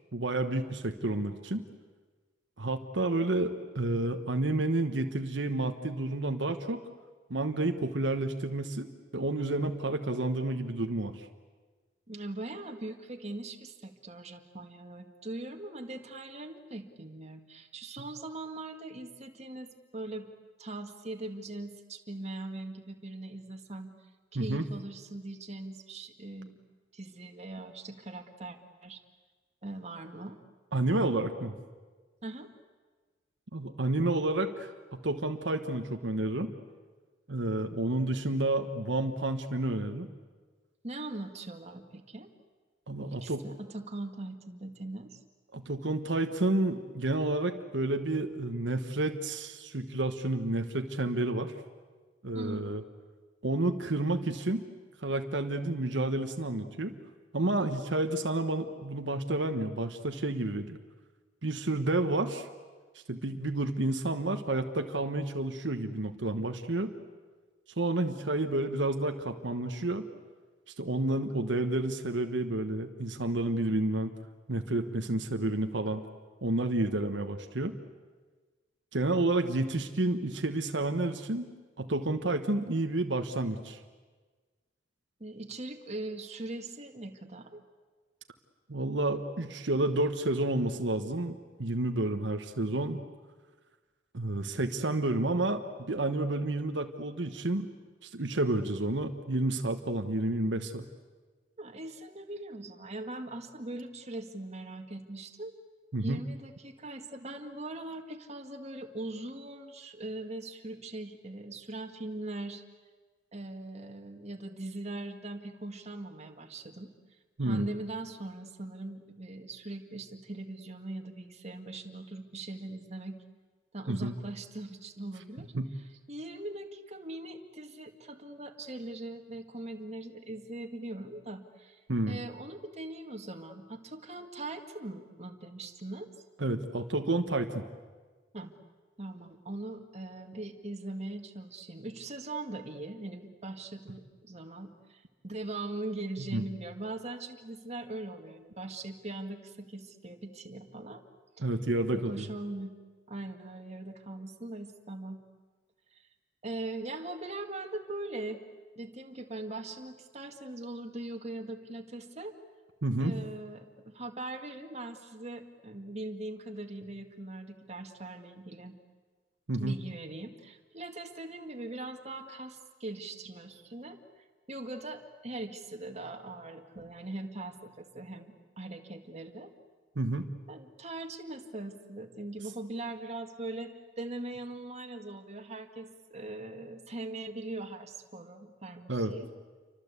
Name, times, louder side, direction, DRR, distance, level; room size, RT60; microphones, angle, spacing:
voice 1, 0.1-1.6 2.6-6.8 7.3-11.3 24.3-24.6 30.7-31.5 33.5-36.5 37.3-40.1 42.9-43.4 45.5-51.5 52.2-52.8 53.4-54.6 55.0-56.9 57.3-60.8 61.4-62.5 63.1-66.9 67.8-70.0 70.8-74.1 74.5-76.0 76.4-77.7 78.9-81.5 81.8-83.8 88.7-93.0 94.1-97.7 98.0-100.8 105.9-106.2 117.4-117.7 123.9-124.1 125.5-125.7 131.9-132.2 136.4-137.6 146.3-146.4 151.4-152.2 162.8-163.1 169.5-169.7 180.0-180.3 188.9-189.1, right 2 dB, 75° right, 6 dB, 1.3 m, -30 dB
voice 2, 12.1-20.3 20.6-23.9 24.3-26.6 26.9-29.0 29.6-30.4 32.2-32.5 40.8-42.3 43.0-45.2 52.3-52.7 85.2-87.6 101.6-105.5 106.0-112.6 113.3-116.9 117.4-123.2 123.7-125.5 126.1-131.8 132.1-136.1 138.3-138.5 139.0-151.0 151.9-152.7 153.1-155.2 155.9-156.1 156.4-158.4 158.8-162.4 163.0-168.7 169.6-179.5 180.5-189.3, right 2 dB, 35° right, 4 dB, 2.1 m, -41 dB
29.0 x 24.5 x 8.3 m, 1.4 s
head